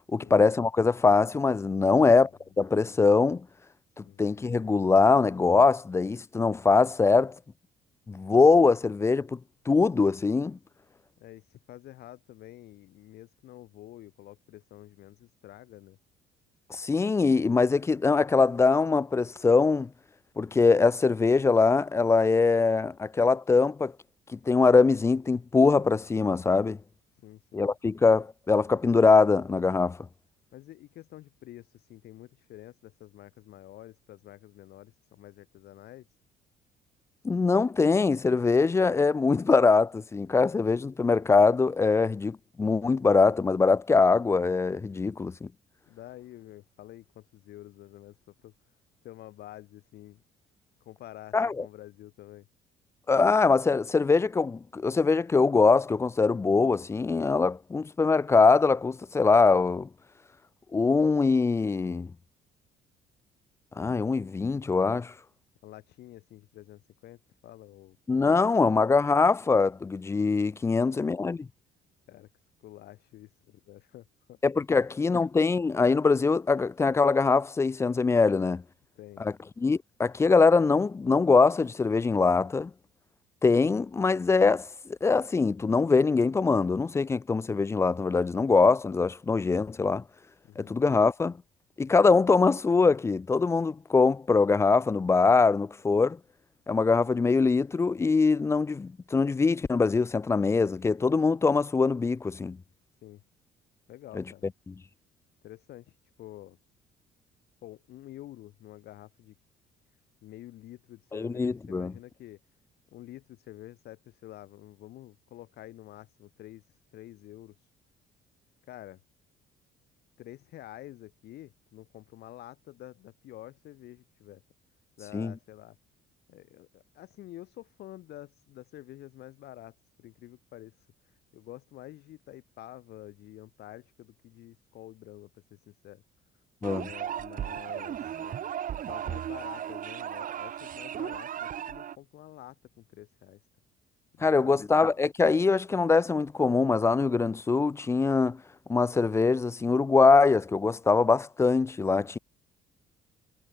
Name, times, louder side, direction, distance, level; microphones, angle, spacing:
voice 1, 0.1-2.3 2.6-3.5 4.0-7.4 8.1-9.4 9.7-10.6 16.7-19.9 20.4-23.9 24.3-26.8 27.5-30.0 37.2-45.5 51.3-51.6 53.1-59.9 60.7-62.1 63.8-65.1 68.1-71.5 74.4-78.6 79.2-82.7 83.4-90.0 90.6-91.4 91.8-96.2 96.7-102.6 104.2-104.3 111.1-111.9 125.1-125.3 136.6-136.9 144.2-148.4 148.7-152.2, left 4 dB, 15° left, 0.4 m, -23 dB
voice 2, 1.8-2.3 4.0-4.2 11.2-16.0 27.1-27.7 30.5-36.1 45.9-48.5 49.0-50.2 50.8-52.5 65.6-68.0 70.7-70.8 72.1-72.3 72.6-74.4 78.9-79.2 90.4-90.8 103.0-103.2 103.9-104.5 105.4-106.6 107.6-109.4 110.2-112.4 112.9-117.7 118.7-119.0 120.2-124.4 125.0-125.8 126.3-136.0 136.7-138.4 138.8-143.4 144.1-144.6, left 14 dB, 70° left, 3.2 m, -48 dB
sound 1, 136.6-142.0, right 10 dB, 55° right, 3.9 m, -36 dB
cardioid pair, 110°, 17 cm